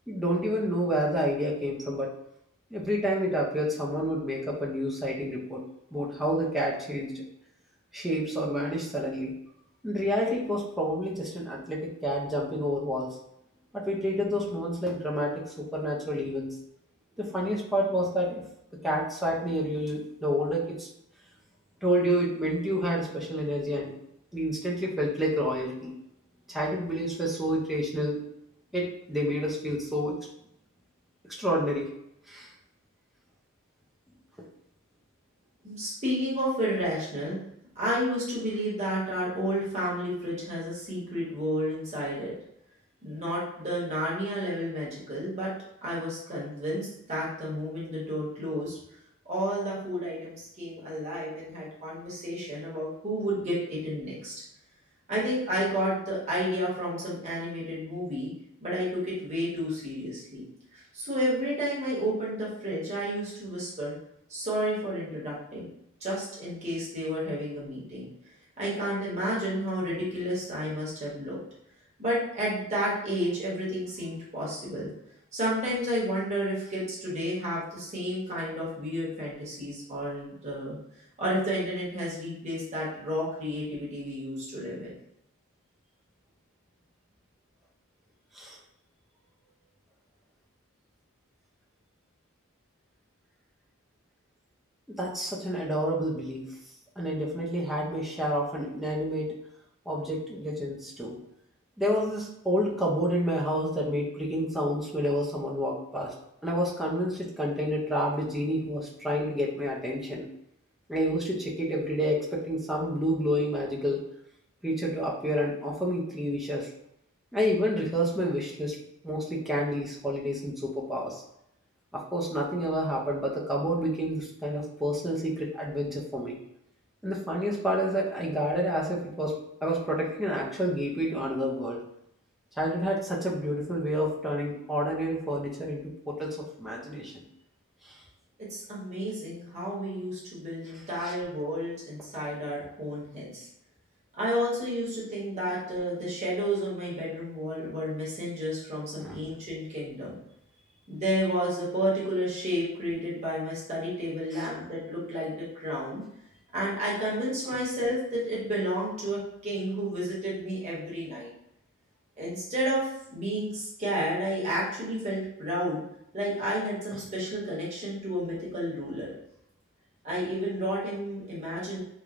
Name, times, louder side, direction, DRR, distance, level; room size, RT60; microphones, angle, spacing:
voice 1, 0.1-2.1 2.7-5.6 5.9-7.2 7.9-9.3 9.8-13.1 13.7-16.6 17.2-18.4 18.8-20.9 21.8-23.9 24.3-25.9 26.5-28.2 28.7-30.2 31.2-31.9 32.3-32.5 34.4-34.5 88.3-88.6 95.0-96.5 97.0-99.3 99.9-101.2 101.8-106.1 106.4-110.3 110.9-114.0 114.6-116.7 117.3-118.8 119.0-121.2 121.9-126.4 127.0-129.3 129.6-131.8 132.6-137.2 137.8-138.0 140.7-141.1 145.5-145.6 149.0-149.2 154.3-154.5 157.5-157.6 166.9-167.0, equal, ahead, -4 dB, 0.4 m, -29 dB
voice 2, 35.6-37.4 37.8-42.3 43.0-45.5 45.8-48.8 49.3-54.3 55.1-58.3 58.6-60.4 60.7-63.9 64.3-65.7 66.0-68.1 68.6-71.4 72.0-74.9 75.3-80.8 81.2-84.9 138.5-143.5 144.2-150.2 150.9-156.0 156.5-161.3 162.2-165.8 166.1-169.1 170.0-171.8, equal, 35° right, -7 dB, 1.0 m, -31 dB
3.1 x 2.2 x 2.4 m, 0.79 s
head